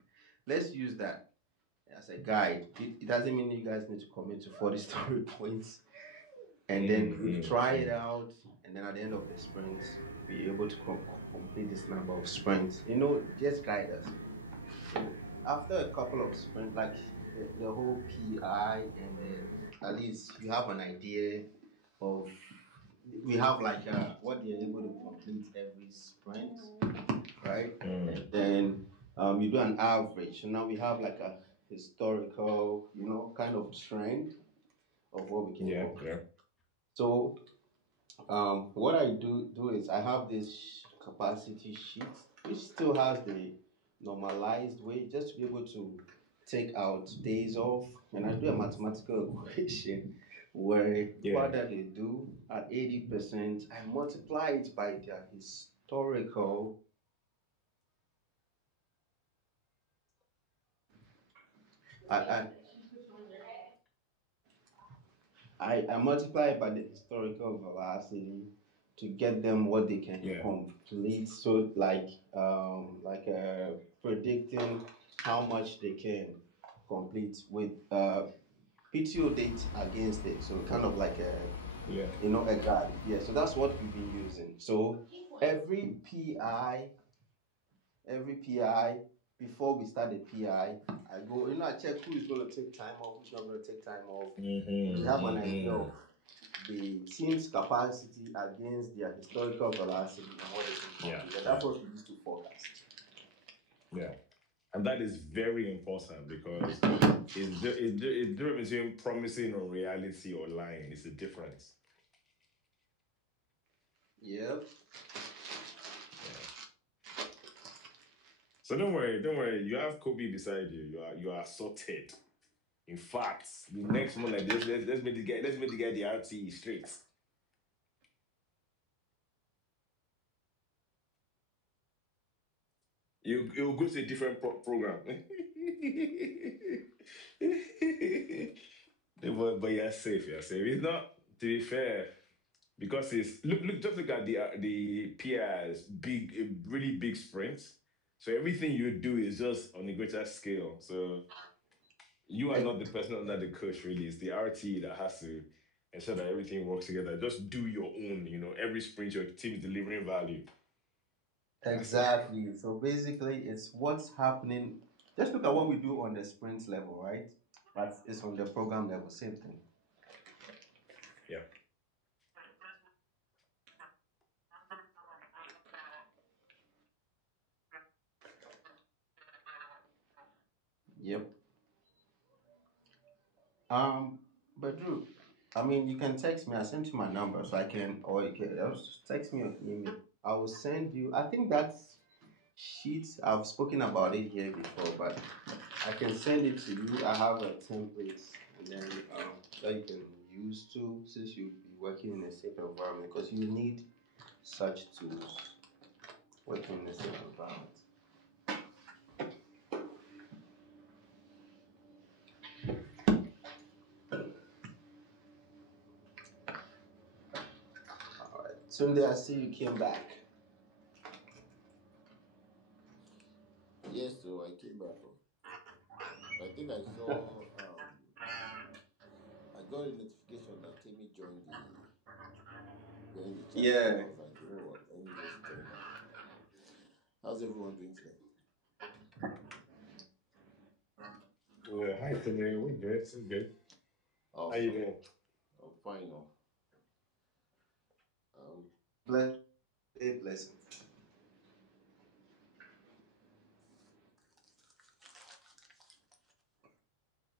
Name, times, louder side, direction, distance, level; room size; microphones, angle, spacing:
voice 1, 0.5-1.1 1.9-10.0 10.3-14.0 14.7-15.1 15.4-19.5 19.8-21.4 22.0-27.0 27.4-27.7 28.1-28.8 29.2-31.3 31.7-34.3 35.1-35.9 37.0-37.3 38.3-43.5 44.0-46.0 46.5-50.0 50.3-56.7 61.9-63.7 64.8-64.9 65.4-68.4 69.0-73.8 74.0-76.4 76.6-78.2 78.9-81.5 82.2-86.9 88.1-89.0 89.4-90.7 91.1-94.3 94.9-96.0 96.5-102.8 103.1-103.2 106.6-107.7 114.2-116.6 117.0-117.9 123.8-124.6 151.3-151.5 152.5-152.6 161.6-164.7 165.2-167.2 167.8-169.5 170.1-170.5 171.0-171.1 172.4-172.7 175.1-176.0 179.5-179.8 180.2-180.3 181.0-181.2 183.7-184.1 184.6-185.2 185.5-189.9 190.2-191.7 192.6-203.7 204.2-205.5 206.0-206.1 206.5-207.7 208.5-208.9 209.2-209.3 209.7-210.3 210.7-210.8 212.4-213.2 213.4-213.6 214.1-215.0 215.5-215.6 216.5-216.9 217.3-220.2 221.0-221.4 225.4-225.6 225.9-226.4 227.1-227.2 227.8-227.9 228.2-229.7 230.6-230.7 231.2-233.2 233.5-234.1 235.1-236.4 238.8-239.5 241.0-241.2 249.1-249.3 250.0-250.8 252.6-252.7, right 4 dB, 40° right, 1.2 m, -35 dB
voice 2, 6.7-8.0 27.8-28.3 35.6-36.2 51.2-51.5 70.2-70.5 81.8-82.2 94.4-95.9 101.0-101.6 103.9-104.1 104.7-106.8 107.4-111.7 116.2-116.5 118.6-122.2 122.9-127.0 133.2-138.9 139.2-141.1 141.4-142.2 142.8-147.7 148.2-151.2 152.0-155.4 155.9-160.4 161.7-162.0 171.3-171.4 241.6-243.5 244.5-244.9, left 2 dB, 10° left, 0.7 m, -36 dB
sound 1, 9.0-19.7, right 1 dB, 80° right, 0.5 m, -43 dB
sound 2, 79.1-84.3, left 5 dB, 75° left, 1.0 m, -41 dB
voice 3, 223.8-225.2 226.4-228.1 229.5-231.9 233.1-235.8 236.5-237.0 237.2-238.3 239.5-239.6 244.3-244.8 245.6-246.2 248.3-248.7 254.8-256.0, equal, 5° right, 1.1 m, -47 dB
5.7 x 2.9 x 2.5 m
figure-of-eight pair, 90°, 0 cm